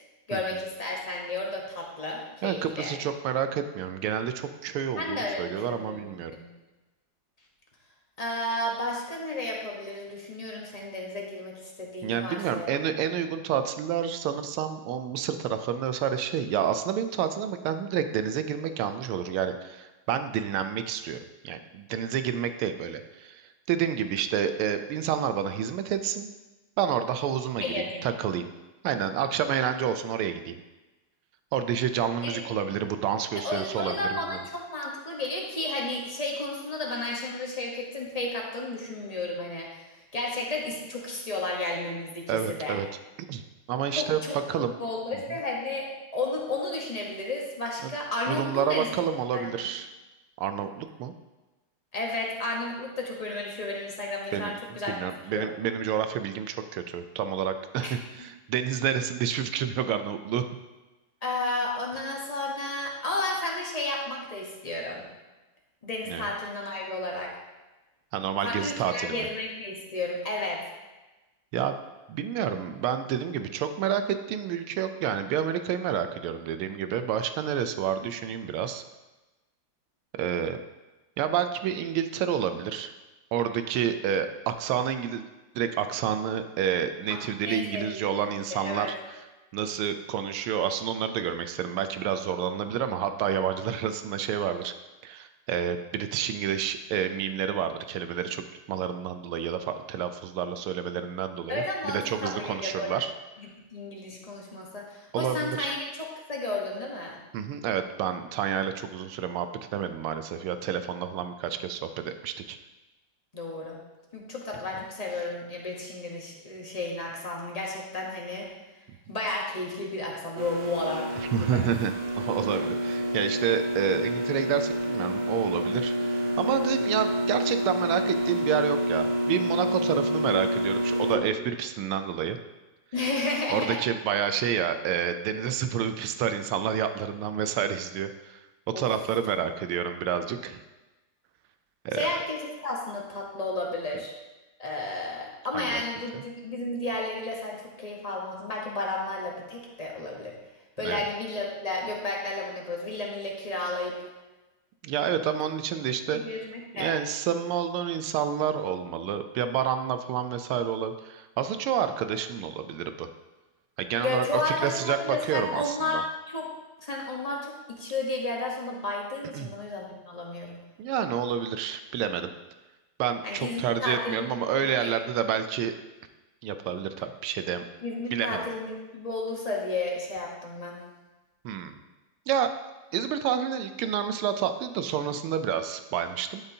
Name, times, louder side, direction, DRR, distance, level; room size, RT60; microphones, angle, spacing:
voice 1, 0.3-2.9 5.0-6.0 6.3-6.5 8.2-12.7 27.6-28.1 32.2-32.5 33.4-39.7 40.1-42.8 44.0-48.9 49.3-49.6 51.9-54.9 55.3-55.5 57.8-57.9 61.2-65.0 65.8-67.3 68.4-70.6 87.1-87.2 87.4-88.0 88.6-88.9 101.5-103.0 103.4-105.8 106.3-107.2 113.3-113.8 114.1-118.5 119.1-121.1 121.4-121.6 132.9-133.8 138.7-138.8 141.9-144.1 144.6-150.4 150.8-154.0 156.1-156.9 164.0-166.0 166.3-166.5 166.8-170.6 173.2-174.3 174.6-174.9 177.8-180.8, left 2 dB, 30° left, -2 dB, 0.7 m, -32 dB
voice 2, 2.4-6.3 12.0-23.4 23.7-26.3 26.8-28.5 28.8-30.6 31.5-34.4 42.3-42.9 43.3-43.4 43.7-44.7 47.8-47.9 48.2-49.9 50.4-51.1 54.3-54.5 54.9-60.4 66.1-66.3 68.1-69.3 71.5-71.8 72.1-78.8 80.2-80.6 81.2-82.9 83.3-85.3 85.5-89.0 89.5-94.7 95.0-103.1 105.1-105.7 107.3-109.5 109.7-112.6 121.3-132.4 133.5-138.4 138.7-140.6 141.8-142.1 145.5-145.8 146.1-146.2 150.8-151.0 154.8-156.2 156.7-163.1 163.8-166.0 169.3-169.5 170.8-172.3 173.0-175.7 176.4-177.6 178.1-178.4 181.4-181.7 182.3-182.5 182.9-186.4, right 9 dB, 90° right, 9 dB, 1.5 m, -29 dB
sound 1, 120.4-131.2, equal, 70° right, 1.6 m, -28 dB
11.5 x 5.4 x 2.7 m, 1.1 s
omnidirectional pair, 2.3 m